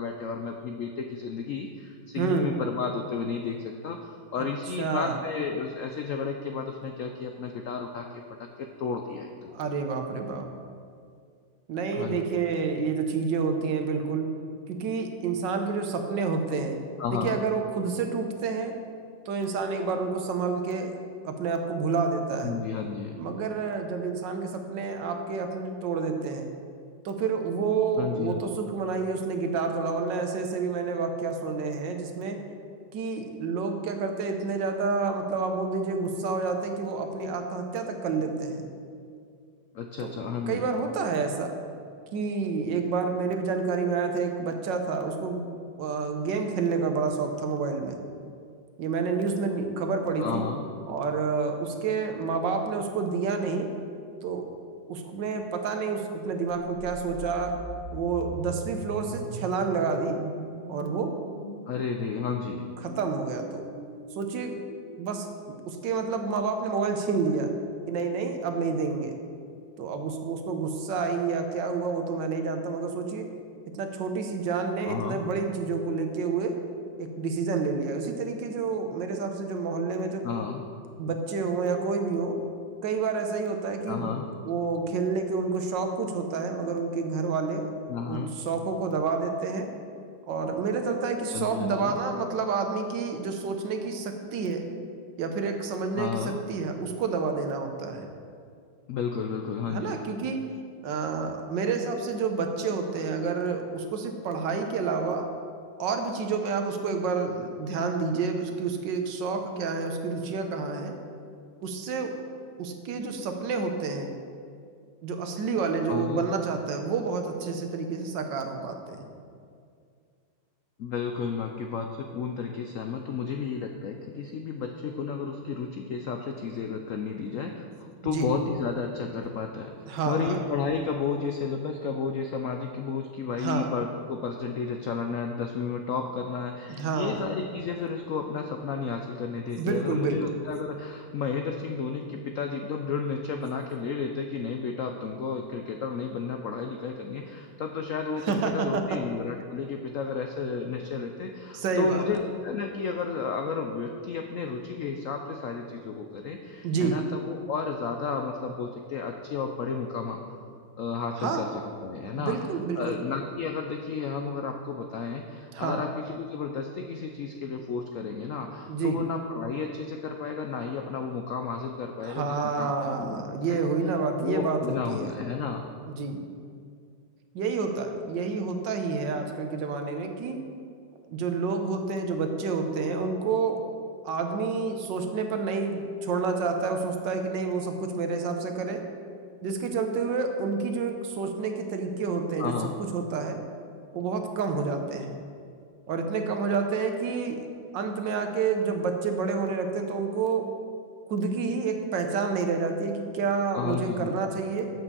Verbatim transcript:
बैठे और मैं अपनी बेटे की ज़िंदगी सिंगिंग में हुँ। बर्बाद होते हुए नहीं देख सकता। और इसी बात अच्छा। पे उस ऐसे झगड़े के बाद उसने क्या किया अपना गिटार उठा के पटक के तोड़ दिया एकदम से। अरे बाप रे बाप! नहीं हाँ जी। देखिए, ये जो चीज़ें होती हैं बिल्कुल क्योंकि इंसान के जो सपने होते हैं, हाँ, देखिए हाँ। अगर वो खुद से टूटते हैं, तो इंसान एक बार उनको सँभल के अपने आप को भुला देता है। हाँ जी, हाँ जी। मगर जब इंसान के सपने आपके अपने तोड़ देते हैं, तो फिर वो हाँ जी, वो हाँ तो जी। शुक्र मनाइए उसने गिटार तोड़ा वरना ऐसे-ऐसे भी मैंने वाकया सुने हैं जिसमें कि लोग क्या करते हैं इतने ज़्यादा मतलब आप बोल दीजिए गुस्सा हो जाते हैं कि वो अपनी आत्महत्या तक कर लेते हैं। अच्छा, तो अच्छा। हाँ कई जी। बार होता है ऐसा कि एक बार मेरे भी जानकारी में आया था एक बच्चा था उसको अ, गेम खेलने का बड़ा शौक था मोबाइल में। ये मैंने न्यूज़ में नी खबर पढ़ी थी हाँ। और उसके माँ-बाप ने उसको दिया नहीं, तो उसने पता नहीं उस अपने दिमाग में क्या सोचा, वो दसवीं फ्लोर से छलाँग लगा दी और वो अरे रे! हाँ जी। खत्म हो गया तो। सोचिए बस उसके मतलब माँ-बाप ने मोबाइल छीन लिया कि नहीं-नहीं अब नहीं देंगे। तो अब उसको उसको गुस्सा आई या क्या हुआ वो तो मैं नहीं जानता मगर सोचिए इतना छोटी-सी जान ने हाँ, इतने हाँ। बड़ी चीज़ों को लेके हुए एक डिसीज़न ले लिया। उसी तरीके जो मेरे हिसाब से जो मोहल्ले में जो हाँ। बच्चे हों या कोई भी हो, कई बार ऐसा ही होता है कि हाँ, हाँ। वो खेलने के उनको शौक कुछ होता है मगर उनके घर वाले हाँ, उन हाँ। शौकों को दबा देते हैं। और मेरा चलता है कि हाँ जी, शौक हाँ जी। दबाना मतलब आदमी की जो सोचने की शक्ति है या फिर एक समझने की हाँ। शक्ति है, उसको दबा देना होता है। बिल्कुल, बिल्कुल। हाँ है ना? जी। क्योंकि अ, मेरे हिसाब से जो बच्चे होते हैं अगर उसको सिर्फ़ पढ़ाई के अलावा और भी चीज़ों में आप उसको एक बार ध्यान दीजिए, उसकी उसके शौक क्या हैं, उसकी रुचियाँ कहाँ हैं, उससे उसके जो सपने होते हैं, जो असली वाले जो वो हाँ। बनना चाहता है, वो बहुत अच्छे से तरीके से साकार हो पाते हैं। बिल्कुल, मैं आपकी बात से पूर्ण तरीके से सहमत हूँ। मुझे भी यही लगता है कि किसी भी बच्चे को ना अगर उसकी रुचि के हिसाब से चीज़ें अगर करने दी जाएँ, तो जी। बहुत ही ज़्यादा अच्छा कर पाता है। हाँ, और ये हाँ। पढ़ाई का बोझ, ये सिलेबस का बोझ, ये सामाजिक के बोझ कि भाई प हाँ। तो परसेंटेज अच्छा लाना है, दसवीं में टॉप करना है, ये हाँ। सारी चीज़ें फिर उसको अपना सपना नहीं हासिल करने देती है। अगर बिल्कुल, मुझे बिल्कुल। लगता है अगर महेंद्र सिंह धोनी के पिताजी एकदम दृढ़ निश्चय बना के ले लेते कि नहीं बेटा अब तुमको क्रिकेटर नहीं बनना है, पढ़ाई-लिखाई करनी है, तब तो शायद वो क्रिकेटर होते ही। विराट कोहली के पिता अगर ऐसे निश्चय लेते, सही तो मुझे बात है। लगता है ना कि अगर अगर व्यक्ति अपने रुचि के हिसाब से सारी चीज़ों को करे, है ना? जी। तब वो और ज़्यादा मतलब बोल सकते हैं अच्छे और बड़े मुकाम अ, हासिल कर हाँ। सकता है, है ना? बिल्कुल, अ, बिल्कुल। ना कि अगर देखिए हम अगर आपको बताएँ, अगर आप हाँ। किसी को ज़बरदस्ती किसी चीज़ के लिए फ़ोर्स करेंगे ना, तो वो जी। ना पढ़ाई अच्छे से कर पाएगा, ना ही अपना वो मुकाम हासिल कर पाएगा, जिस मुकाम के लिए वो हाँ, चाहता ये है, हुई ना बात, ये वो बात बिना होती हुआ है। है, है ना? जी। यही होता है, यही होता ही है आजकल के ज़माने में कि जो लोग होते हैं, जो बच्चे होते हैं, उनको आदमी सोचने पर नहीं छोड़ना चाहता है, वो सोचता है कि नहीं वो सब कुछ मेरे हिसाब से करे, जिसके चलते हुए उनकी जो एक सोचने के तरीके होते हैं, हाँ, जो सब हाँ। कुछ होता है, वो बहुत कम हो जाते हैं। और इतने कम हो जाते हैं कि अंत में आके जब बच्चे बड़े होने लगते हैं, तो उनको खुद की ही एक पहचान नहीं रह जाती है कि क्या हाँ, हाँ। मुझे हाँ, हाँ। करना चाहिए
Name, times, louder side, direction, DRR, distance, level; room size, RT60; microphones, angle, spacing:
voice 1, 0.0-3.6 3.8-8.1 8.6-9.5 11.9-12.2 17.0-17.4 22.4-23.2 28.0-28.4 39.7-40.7 50.2-50.6 61.7-62.6 74.9-75.2 80.2-80.6 83.9-84.3 87.9-88.4 91.3-92.0 96.0-96.4 98.9-100.0 115.9-116.2 120.8-121.9 122.1-127.6 128.0-129.7 130.1-160.2 160.8-173.6 174.2-175.6 192.4-192.7 203.5-204.2, left 5 dB, 80° left, 4 dB, 0.7 m, -32 dB
voice 2, 2.2-2.5 4.4-4.5 4.8-5.2 9.5-10.5 11.7-14.3 14.7-16.8 17.1-18.7 19.3-20.9 21.2-22.5 23.2-26.5 27.0-32.4 32.9-38.7 40.0-40.1 40.5-41.5 42.1-45.5 45.8-48.0 48.8-50.4 50.9-53.7 54.2-54.5 54.9-57.6 57.9-60.2 60.7-61.1 62.8-63.6 64.2-64.6 65.0-65.3 65.6-67.5 67.9-69.2 69.8-73.3 73.7-76.6 77.0-80.2 81.0-82.4 82.8-84.2 84.4-87.7 88.1-89.7 90.2-94.6 95.2-98.1 99.7-100.4 100.8-105.2 105.8-110.9 111.6-112.1 112.6-114.1 115.0-119.1 128.0-128.3 129.9-130.4 133.4-133.7 136.7-137.2 139.6-140.2 148.2-149.0 151.5-152.0 156.6-157.0 161.2-161.5 162.1-163.0 165.5-165.8 168.7-169.0 172.0-175.1 175.9-176.2 177.3-180.4 181.1-183.6 184.0-188.8 189.4-192.5 192.8-193.4 193.9-195.2 195.9-197.4 197.7-200.5 201.1-204.7, right 4 dB, 75° right, 5 dB, 1.5 m, -29 dB
sound 1, 56.6-66.5, right 2 dB, 50° right, 0.8 m, -42 dB
7.6 x 6.1 x 6.8 m, 2.3 s
omnidirectional pair, 2.0 m